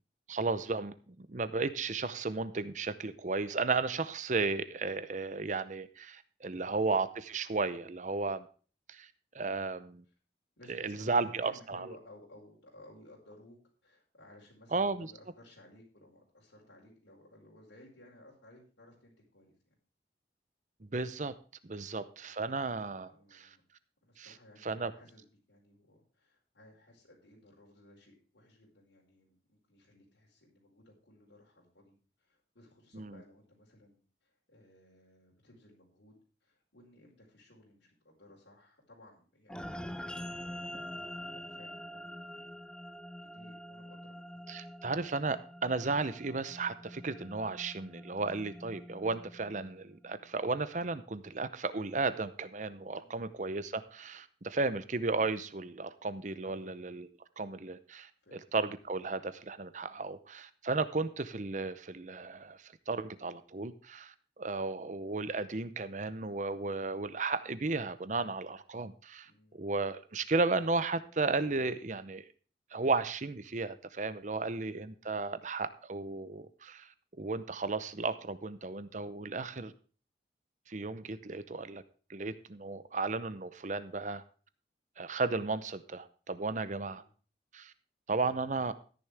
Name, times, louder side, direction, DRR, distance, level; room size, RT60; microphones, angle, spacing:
voice 1, 0.3-8.5 8.9-10.0 10.7-11.9 14.7-15.1 20.8-21.3 21.6-23.5 24.2-24.3 24.6-24.9 32.9-33.2 44.5-57.1 57.4-58.1 58.5-72.3 72.7-79.7 80.7-81.8 82.1-84.2 85.0-87.0 87.5-87.7 88.1-88.7, right 3 dB, 45° right, 13 dB, 0.7 m, -34 dB
voice 2, 2.8-3.1 6.5-6.8 10.6-13.6 13.8-19.7 21.8-22.6 23.0-23.6 24.0-36.1 36.4-40.8 41.3-42.5 43.1-44.2 44.6-44.7 46.7-46.9 52.9-53.3 56.4-56.8 58.2-58.4 59.9-60.1 66.5-67.0 69.2-69.7 74.1-74.5 82.4-82.5 86.6-87.1, left 1 dB, 85° left, -3 dB, 4.9 m, -59 dB
sound 1, 39.5-50.1, equal, 5° left, 0.5 m, -45 dB
14.0 x 10.0 x 3.5 m, 0.39 s
head